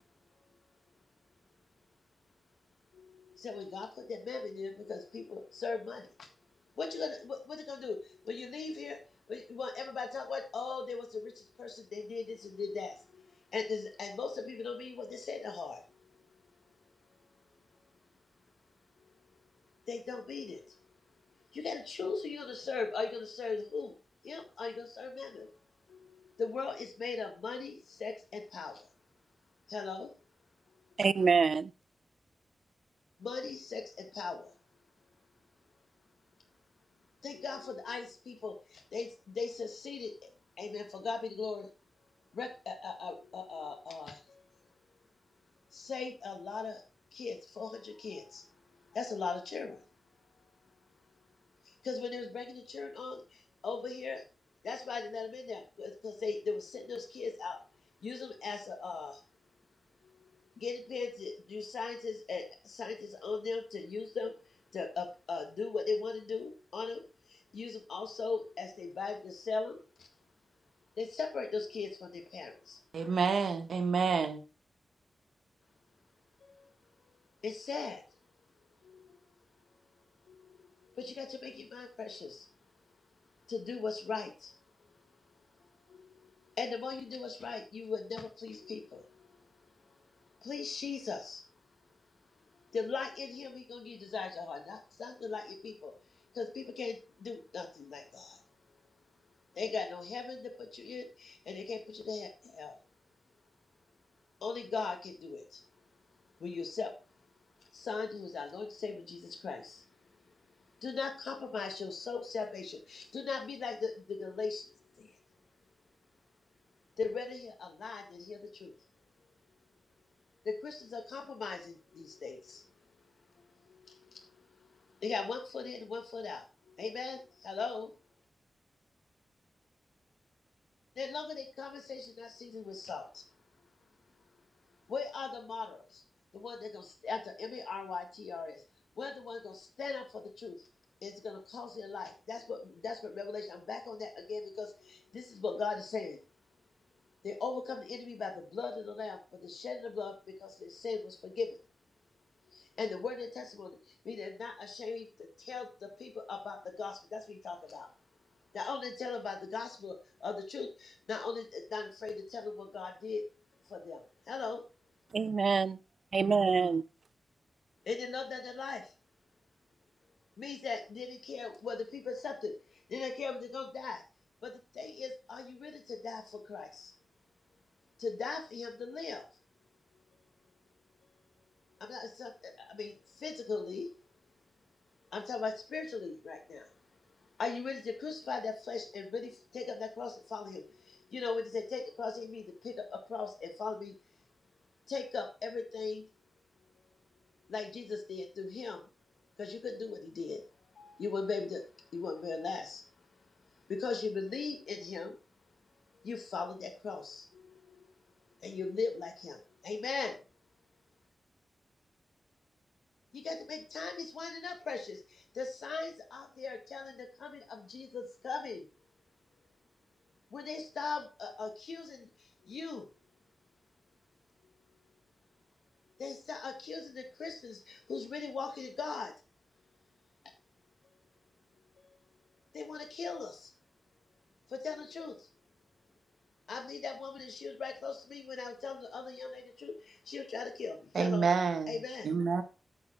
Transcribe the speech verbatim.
So when God put that mammon in because people serve money. What you gonna what, what you gonna do? When you leave here, you want everybody to talk about, oh, there was the richest person, they did this and did that. And and most of the people don't mean what they say in their heart. They don't mean it. You gotta choose who you're gonna serve. Are you gonna serve who? Him? Or are you gonna serve mammon? The world is made of money, sex, and power. Hello? Amen. Money, sex, and power. Thank God for the ICE people. They they succeeded. Amen. For God be the glory. Rec, uh, uh, uh, uh, uh, saved a lot of kids. four hundred kids. That's a lot of children. Because when they was bringing the children on over here, that's why they let them in there. Because they, they were sending those kids out. Use them as a uh, guinea pigs to do scientists and scientists on them to use them to uh, uh, do what they want to do on them. Use them also as they buy them to sell them. They separate those kids from their parents. Amen. Amen. It's sad. But you got to make your mind precious to do what's right. And the more you do what's right, you will never please people. Please Jesus. Delight in him, he's going to give you desires of your heart. Not, not delight in people. Because people can't do nothing like God. They ain't got no heaven to put you in, and they can't put you to hell. Only God can do it. When you accept Son, who is our Lord and Savior Jesus Christ. Do not compromise your soul salvation. Do not be like the, the Galatians did. They'd rather hear a lie than hear the truth. The Christians are compromising these days. They got one foot in and one foot out. Amen? Hello? No longer their conversation not seasoned with salt. Where are the martyrs? The ones that are going to, after M A R Y T R S, we're the ones going to stand up for the truth. It's going to cost their life. That's what that's what Revelation, I'm back on that again because this is what God is saying. They overcome the enemy by the blood of the Lamb, but the shedding of blood because their sin was forgiven. And the word of testimony, meaning they're not ashamed to tell the people about the gospel. That's what he talked about. Not only tell them about the gospel of the truth, not only not afraid to tell them what God did for them. Hello. Amen. Amen. They didn't know that their life means that they didn't care whether people accepted. They didn't care if they're going to die. But the thing is, are you ready to die for Christ? To die for him to live. I'm not, I mean, physically, I'm talking about spiritually right now. Are you ready to crucify that flesh and really take up that cross and follow him? You know, when they say take the cross, he means to pick up a cross and follow me. Take up everything like Jesus did through him, because you couldn't do what he did. You wouldn't be able to, you wouldn't be able to last. Because you believe in him, you follow that cross. And you live like him. Amen. You got to make time. It's winding up, precious. The signs out there telling the coming of Jesus coming. When they stop uh, accusing you, they start accusing the Christians who's really walking in God. They want to kill us for telling the truth. I believe that woman, and she was right close to me when I was telling the other young lady the truth. She was trying to kill me. Amen. Amen. Amen.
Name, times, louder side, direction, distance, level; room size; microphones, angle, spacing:
voice 1, 3.4-6.0 6.8-8.0 8.3-9.0 9.3-11.1 11.6-12.9 13.5-15.8 19.9-20.6 21.6-23.9 24.3-25.5 26.4-28.7 29.7-30.1 33.2-33.8 34.1-34.4 37.2-38.5 38.9-39.1 39.4-40.1 40.6-41.7 42.4-44.1 45.8-46.8 47.1-48.4 49.0-49.8 51.9-53.2 53.6-54.2 54.6-57.6 58.0-59.1 60.6-62.4 62.8-63.0 63.2-64.3 64.7-67.0 67.5-69.8 71.0-72.5 77.4-78.0 81.0-82.4 83.5-84.3 86.6-89.0 90.4-91.4 92.7-95.9 96.4-96.9 97.2-98.3 99.6-100.4 100.8-101.0 101.5-102.3 102.6-102.7 104.4-105.4 106.4-106.9 107.8-109.2 109.4-109.7 110.8-114.6 117.0-118.7 120.5-122.4 125.0-126.4 126.8-127.2 127.4-127.9 131.0-133.1 134.9-135.8 136.4-138.6 139.0-139.5 139.8-140.0 140.4-140.5 141.0-142.6 142.8-144.7 145.1-146.2 147.2-149.2 149.4-150.1 150.4-150.5 150.8-151.5 152.8-153.7 154.1-155.0 155.5-155.7 156.0-157.9 158.5-160.0 160.2-160.7 161.1-163.2 163.7-164.0 164.3-164.6 167.9-168.8 170.4-172.5 172.9-174.0 174.4-174.5 174.8-175.7 176.0-176.2 176.5-176.9 178.0-179.2 181.9-182.3 182.8-182.9 183.2-183.9 185.1-186.6 187.4-190.6 191.1-193.9 194.9-196.0 197.5-198.8 199.4-200.4 201.0-201.6 201.9-202.8 203.7-205.1 206.1-207.2 208.4-209.4 209.6-210.1 213.2-215.0 215.4-218.6 220.3-222.0 222.5-222.8 226.0-227.6 227.9-229.1 232.5-233.3 234.5-235.1 236.5-239.7 240.1-241.3 241.7-242.0, left 4 dB, 85° left, 1.8 m, -38 dB
voice 2, 31.0-31.7 165.1-165.8 166.1-166.8, right 5 dB, 55° right, 0.4 m, -26 dB
voice 3, 72.9-74.4 240.9-241.8 242.0-242.4, right 5 dB, 75° right, 1.3 m, -29 dB
9.7 x 6.6 x 4.3 m
wide cardioid pair, 135°, 0 cm